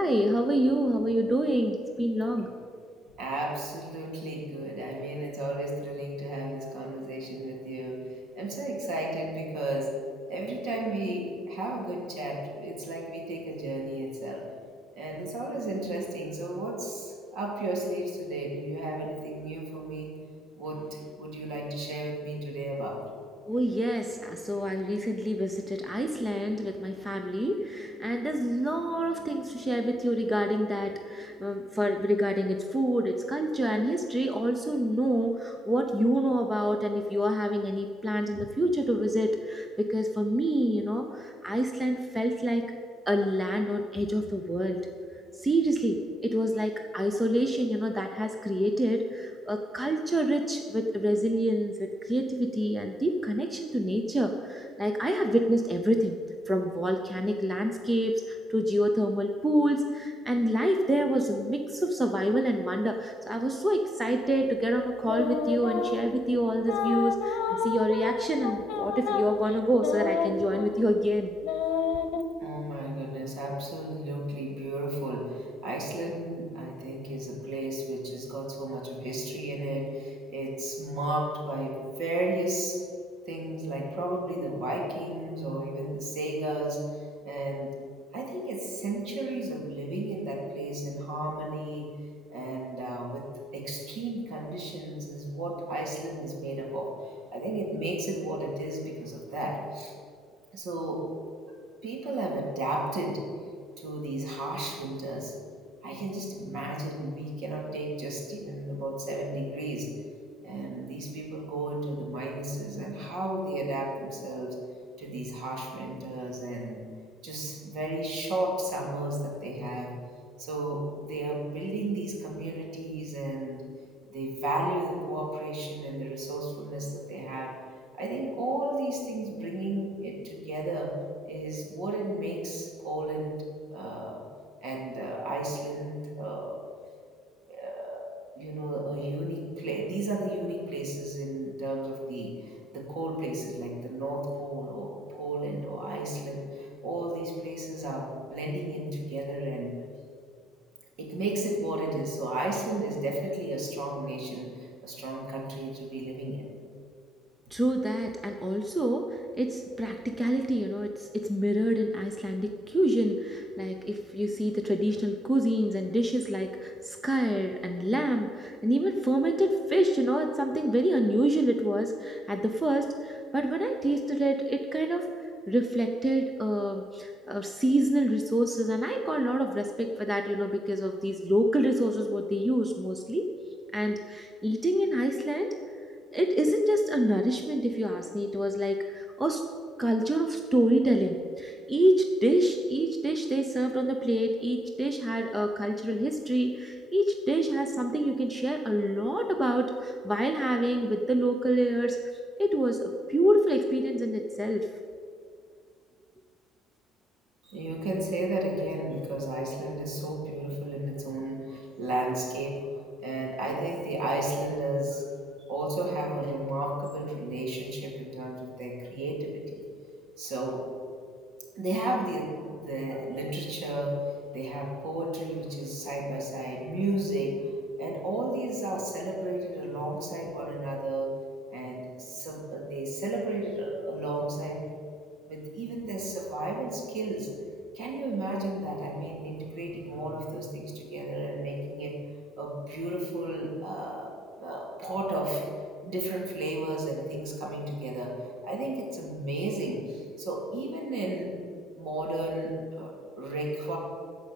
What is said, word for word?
Hi, how are you? How are you doing? It's been long. Absolutely good. I mean, it's always thrilling to have this conversation with you. I'm so excited because every time we have a good chat, it's like we take a journey itself. And it's always interesting. So, what's up your sleeves today? Do you have anything new for me? What would you like to share with me today about? Oh, yes. So I recently visited Iceland with my family, and there's a lot of things to share with you regarding that, um, for regarding its food, its culture, and history. Also, know what you know about, and if you are having any plans in the future to visit. Because for me, you know, Iceland felt like a land on edge of the world. Seriously, it was like isolation, you know, that has created a culture rich with resilience, with creativity, and deep connection to nature. Like, I have witnessed everything from volcanic landscapes to geothermal pools, and life there was a mix of survival and wonder. So, I was so excited to get on a call with you and share with you all these views and see your reaction and what if you're gonna go so that I can join with you again. Oh my goodness, absolutely beautiful. Iceland, I think, is a place which has got so much of history in it. It's marked by various things like probably the Vikings or even the sagas. And I think it's centuries of living in that place in harmony and uh, with extreme conditions is what Iceland is made up of. I think it makes it what it is because of that. So people have adapted to these harsh winters. I can just imagine we cannot take just even about seven degrees. And these people go into the minuses and how they adapt themselves to these harsh winters and just very short summers that they have. So they are building these communities and they value the cooperation and the resourcefulness that they have. I think all these things bringing it together is what it makes Poland uh, and uh, Iceland, uh, uh, you know, a unique place. These are the unique places in terms of the the cold places like the North Pole or Poland or Iceland. All these places are blending in together and it makes it what it is. So Iceland is definitely a strong nation, a strong country to be living in. True that, and also its practicality. You know, it's it's mirrored in Icelandic cuisine. Like if you see the traditional cuisines and dishes like skyr and lamb, and even fermented fish. You know, it's something very unusual. It was at the first, but when I tasted it, it kind of reflected uh, uh, seasonal resources, and I got a lot of respect for that. You know, because of these local resources, what they use mostly, and eating in Iceland, it isn't just a nourishment. If you ask me, it was like a s- culture of storytelling. Each dish each dish they served on the plate, each dish had a cultural history. Each dish has something you can share a lot about while having with the local layers. It was a beautiful experience in itself. You can say that again because Iceland is so beautiful in its own landscape. And I think the Icelanders also have a remarkable relationship in terms of their creativity. So they have the the literature, they have poetry which is side by side, music, and all these are celebrated alongside one another and some they celebrated a- alongside with even their survival skills. Can you imagine that? I mean, integrating all of those things together and making it a beautiful uh, uh, pot of different flavors and things coming together. I think it's amazing. So even in modern uh, Reykjavik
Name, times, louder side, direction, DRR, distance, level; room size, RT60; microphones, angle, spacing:
voice 1, 0.0-2.5 23.5-42.7 43.1-44.8 45.4-56.2 56.5-71.3 157.5-183.2 183.7-185.5 186.1-189.4 189.8-202.0 202.4-204.7, equal, 10° right, 4 dB, 0.6 m, -27 dB
voice 2, 3.2-8.0 8.4-9.9 10.3-14.4 14.9-20.1 20.6-23.0 72.4-82.8 83.2-87.8 88.1-91.9 92.3-93.3 93.5-99.9 100.5-101.0 101.8-103.2 103.8-105.3 105.8-109.9 110.4-114.6 115.0-116.8 117.2-119.9 120.4-123.6 124.1-127.5 127.9-130.9 131.3-133.4 133.7-134.2 134.6-136.6 137.5-138.1 138.4-149.7 151.0-156.5 207.4-215.1 215.5-219.6 220.2-220.6 221.6-227.5 227.8-231.1 231.5-234.7 235.3-237.3 237.7-242.0 242.4-245.4 245.8-251.3 251.7-253.8, right 1 dB, 60° right, 0 dB, 2.6 m, -33 dB
sound 1, 65.0-66.2 66.7-70.9 71.4-72.2, left 6 dB, 75° left, 0.8 m, -30 dB
14.0 x 5.1 x 8.4 m, 2.2 s
cardioid pair, 175°, 0 cm